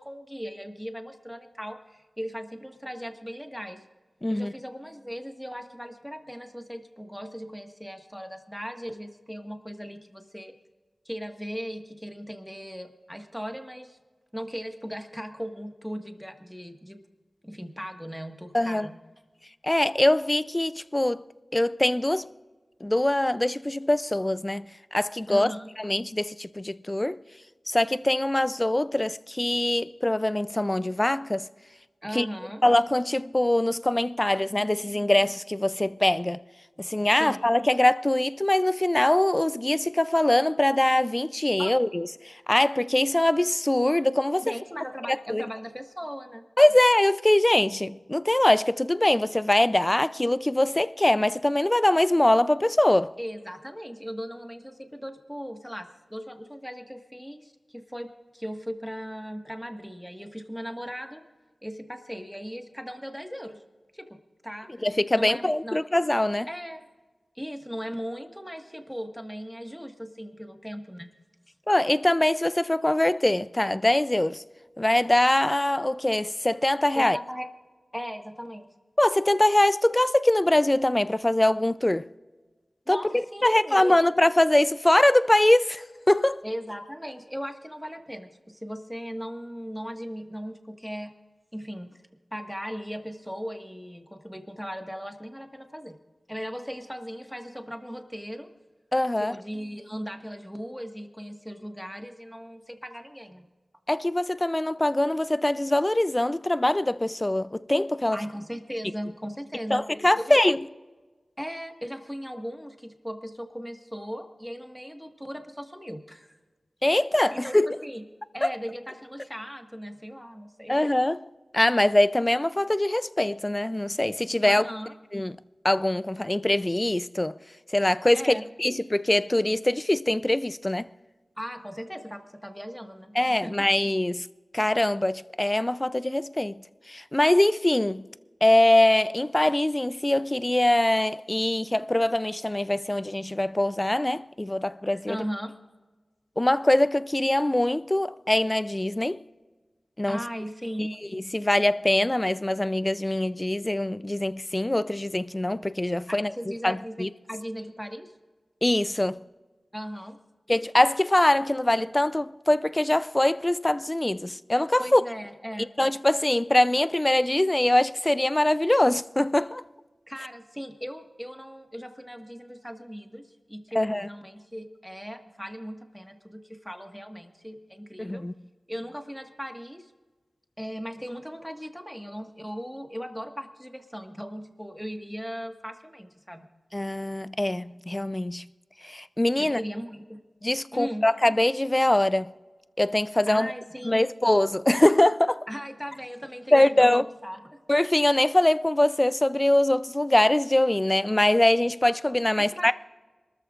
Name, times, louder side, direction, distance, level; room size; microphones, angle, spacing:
voice 1, 0.0-3.8 4.3-10.6 11.0-14.0 14.3-17.0 17.4-18.9 25.3-25.7 32.0-32.6 36.8-36.9 37.2-37.4 41.6-41.8 44.4-46.4 53.2-61.2 61.6-63.6 63.9-64.2 64.4-64.9 65.1-65.8 66.5-66.9 67.3-71.1 76.9-77.5 77.9-78.7 82.8-84.0 86.4-91.1 91.5-92.0 92.3-96.0 96.3-98.5 99.2-103.5 108.1-109.9 110.2-110.6 111.4-116.3 117.3-118.0 118.3-120.9 124.4-124.9 128.1-128.4 131.4-133.6 145.1-145.5 150.1-151.0 156.1-158.1 159.7-160.2 164.8-165.7 170.1-173.2 173.5-178.2 178.7-179.9 180.6-186.5 189.4-190.2 190.7-191.0 193.3-194.0 195.5-197.4 202.4-202.7, equal, ahead, 1.6 m, -38 dB
voice 2, 4.2-4.5 18.5-18.9 19.6-21.2 21.5-22.3 22.8-25.5 25.8-27.2 27.7-31.5 32.1-32.3 32.6-36.4 36.8-44.5 45.1-45.5 46.6-53.2 64.8-66.5 71.7-74.4 74.8-77.2 79.0-82.1 82.9-86.4 98.9-99.3 103.9-108.2 109.7-110.6 116.8-117.8 118.4-118.5 120.7-121.2 121.5-124.7 125.1-125.4 125.6-127.4 127.7-130.9 133.2-134.3 134.5-138.1 138.4-145.2 146.4-149.2 150.0-150.3 150.8-156.3 156.6-157.1 158.6-159.3 160.5-165.0 165.8-169.6 173.8-174.1 178.0-178.3 186.7-188.4 188.8-189.6 190.4-192.3 192.8-193.5 193.8-195.4 196.5-197.0 197.7-202.7, left 1 dB, 25° left, 0.4 m, -23 dB
26.5 x 13.5 x 2.5 m
wide cardioid pair, 60°, 0 cm